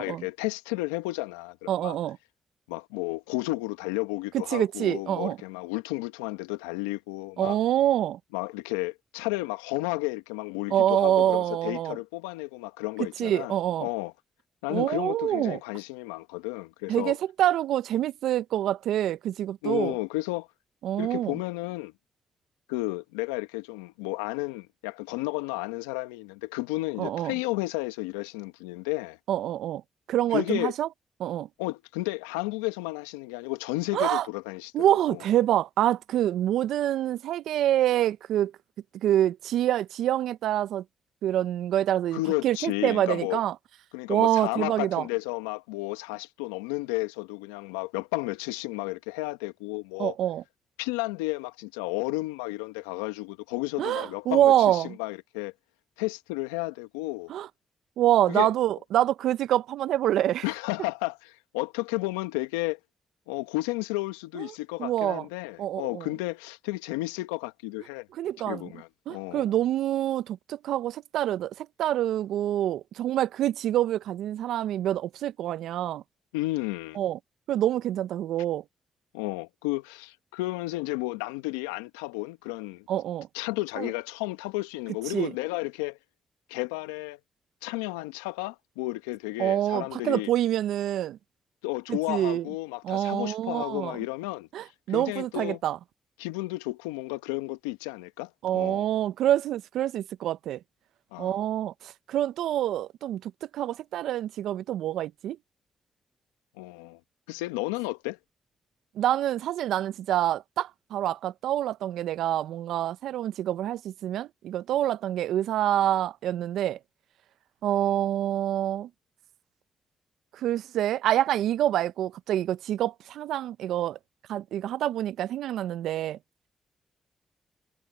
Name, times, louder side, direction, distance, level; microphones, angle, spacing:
voice 1, 0.0-2.0 2.7-7.6 8.3-14.1 14.6-17.2 19.6-20.5 21.0-21.9 22.7-29.2 30.3-30.7 31.6-35.2 42.1-43.4 43.9-50.1 50.8-55.5 56.0-57.3 58.3-58.5 60.4-62.8 63.3-68.1 68.5-69.5 76.3-77.0 79.1-82.9 83.3-86.0 86.5-87.2 87.6-90.3 91.6-94.5 94.9-95.6 96.2-98.9 101.1-101.4 106.6-107.0 107.3-108.2, left 21 dB, 90° left, 1.4 m, -32 dB
voice 2, 1.7-2.2 4.5-5.4 7.4-8.2 10.7-12.0 13.2-13.9 14.7-15.6 16.9-19.9 20.8-21.3 27.0-27.3 29.3-29.8 30.1-30.9 31.2-31.5 33.9-34.3 34.7-38.5 39.0-40.8 41.2-43.5 44.1-45.0 50.0-50.4 53.8-54.9 57.3-57.5 58.0-60.4 64.4-64.5 64.8-65.2 65.6-66.1 68.2-68.6 69.1-76.0 77.0-77.2 77.5-78.6 82.9-83.3 83.8-83.9 85.1-85.3 89.4-91.2 91.9-92.4 92.8-94.0 94.5-95.8 98.4-100.6 101.2-105.4 109.0-116.8 117.6-118.9 120.4-124.0 124.3-126.2, right 12 dB, 75° right, 0.9 m, -26 dB
hypercardioid pair, 40°, 0 cm